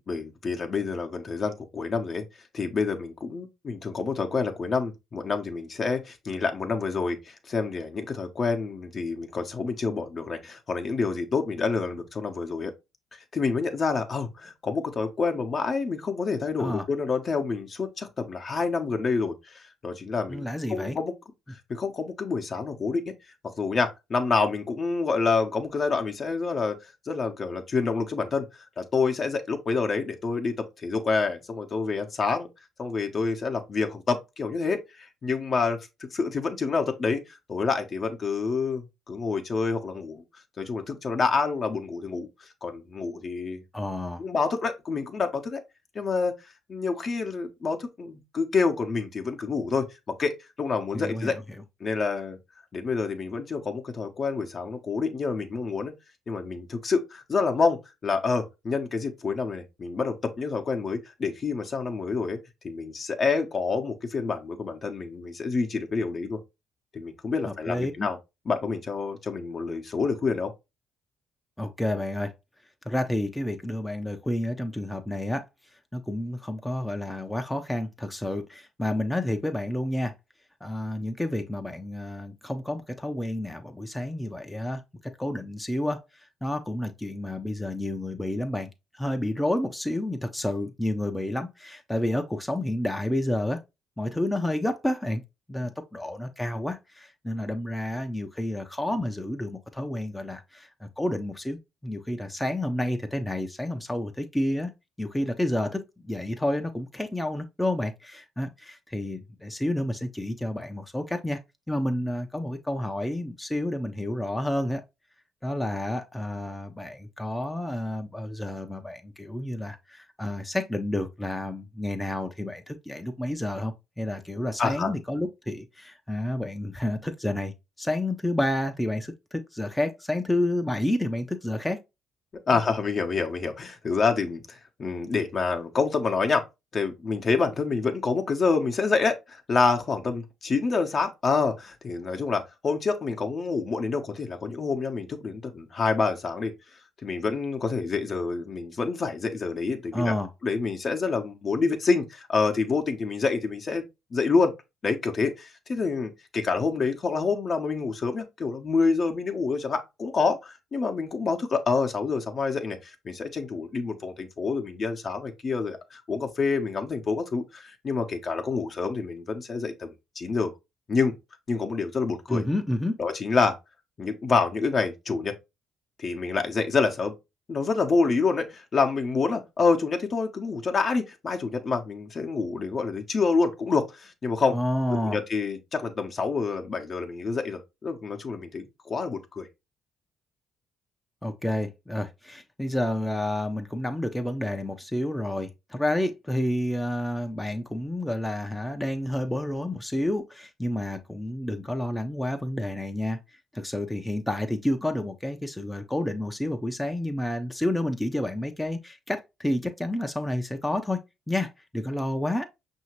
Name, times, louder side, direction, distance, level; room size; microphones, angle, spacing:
voice 1, 0.1-2.2 2.5-12.7 13.3-21.1 21.7-23.0 23.6-26.8 27.1-28.5 28.8-32.5 32.8-35.8 36.1-40.2 40.6-42.3 42.6-43.6 44.2-45.6 45.9-46.3 46.7-49.8 50.2-51.4 51.8-52.4 52.7-55.9 56.3-62.4 62.6-66.4 66.9-68.2 68.5-70.5 124.6-124.9 132.5-136.4 136.7-146.5 147.0-150.1 150.4-153.8 154.1-154.5 154.8-170.5 170.9-171.1 171.5-172.4 173.0-173.6 174.0-175.3 176.0-177.1 177.5-184.6 184.9-189.5, left 4 dB, 45° left, 0.8 m, -27 dB
voice 2, 20.3-21.0 43.7-44.2 50.9-51.3 67.5-68.1 71.6-72.3 72.9-75.4 75.9-80.1 80.6-84.8 85.2-86.0 86.4-93.6 94.0-95.2 95.5-104.7 105.0-111.4 111.7-114.8 115.4-131.8 149.9-150.3 172.3-172.9 184.5-185.2 191.2-203.2 203.5-211.0 211.3-212.5, left 1 dB, 10° left, 0.6 m, -30 dB
5.5 x 2.7 x 3.0 m
hypercardioid pair, 55°, 0 cm